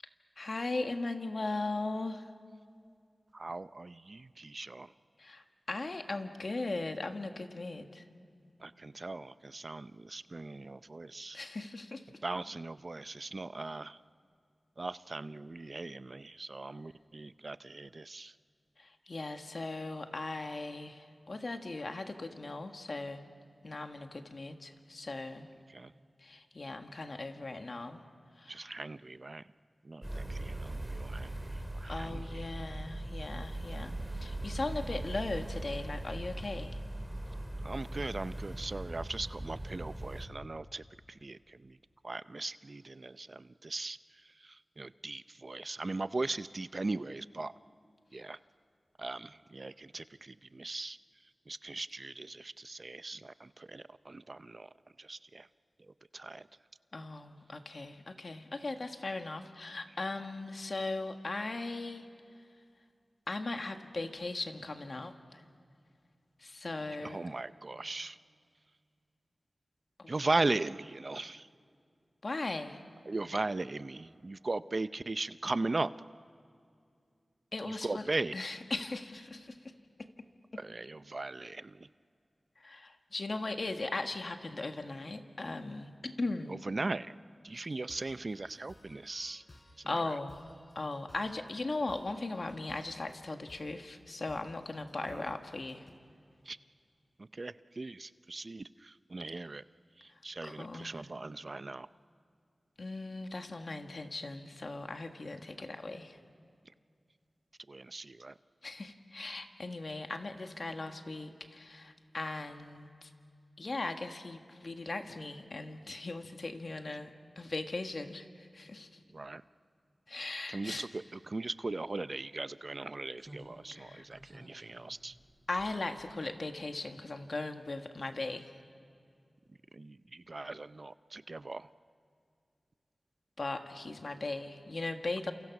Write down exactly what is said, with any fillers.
Hi, Emmanuel. How are you, Keyshawn? I am good. I'm in a good mood. I can tell. I can sound the spring in your voice, the bounce in your voice. It's not uh last time you really hated me, so I'm really glad to hear this. Yeah, so I, what did I do? I had a good meal, so now I'm in a good mood. So Okay. yeah, I'm kind of over it now. Just hangry, right? Not exactly hungry or angry, but Oh hangry. yeah, yeah, yeah. You sound a bit low today. Like, are you okay? I'm good, I'm good. Sorry, I've just got my pillow voice, and I know typically it can be quite misleading as um this, you know, deep voice. I mean, my voice is deep anyways, but yeah, Um, yeah, it can typically be mis misconstrued as if to say it's like I'm putting it on, but I'm not. I'm just, yeah, a little bit tired. Oh, okay, okay, okay. That's fair enough. Um, so I, I might have a vacation coming up. So Oh my gosh. You're violating me, you know. why? You're violating me. You've got a vacation coming up. It You've was got a for. bay. Oh, yeah, you're violating me. Do you know what it is? It actually happened overnight. Um, Overnight. Do you think you're saying things that's helping this scenario? oh, oh, I, ju- you know what? One thing about me, I just like to tell the truth, so I'm not gonna butter it Right. up for you. Okay, please proceed. I want to hear it. So you're gonna Cool. push my buttons right now. Mm, that's not my intention, so I hope you don't take it that way. Have to wait and see, right? Anyway, I met this guy last week, and yeah, I guess he really likes me, and he wants to take me on a, a vacation. Right. Can we just took it? Can we just call it a holiday? You guys are going on holiday together. It's not exactly anything else. I like to call it vacation because I'm going with my bae. You, you guys are not together. But he's my bae. You know, bae the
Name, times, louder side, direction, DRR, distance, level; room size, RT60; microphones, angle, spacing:
voice 1, 0.4-2.3 5.2-8.0 11.3-12.0 18.8-23.2 23.6-25.5 26.2-28.0 28.4-28.7 31.8-36.8 56.9-62.1 63.3-65.4 66.4-67.3 70.0-70.1 72.2-72.8 77.5-78.1 78.3-79.7 80.0-80.1 80.5-80.6 82.6-86.5 89.8-90.4 90.7-95.9 100.4-100.9 102.8-106.2 108.6-113.1 113.6-117.1 117.3-118.9 120.1-120.9 123.7-124.0 125.5-128.5 133.4-135.3, left 2 dB, 60° left, 6 dB, 1.7 m, -38 dB
voice 2, 3.3-4.9 8.6-11.4 12.2-14.0 14.8-18.3 25.7-25.9 28.5-29.5 29.8-32.5 37.6-41.8 42.0-47.5 48.1-48.4 49.0-51.0 51.5-54.7 55.0-55.5 55.8-56.5 67.0-68.2 70.1-71.5 73.1-75.9 77.6-78.4 80.6-81.9 86.5-87.1 87.4-89.4 89.8-90.2 95.1-95.3 96.5-96.6 97.2-99.6 100.0-101.9 107.7-108.3 119.1-119.4 120.5-125.2 129.7-131.7, right 2 dB, 50° right, 14 dB, 0.6 m, -39 dB
sound 1, 30.0-40.3, right 1 dB, 5° right, 2.2 m, -40 dB
sound 2, 87.5-95.9, left 1 dB, 45° left, 4.6 m, -59 dB
Slam, 121.8-121.9 123.2-126.7 127.0-127.1, right 1 dB, 30° right, 6.6 m, -55 dB
30.0 x 28.0 x 6.0 m, 2.3 s
wide cardioid pair, 60°, 0 cm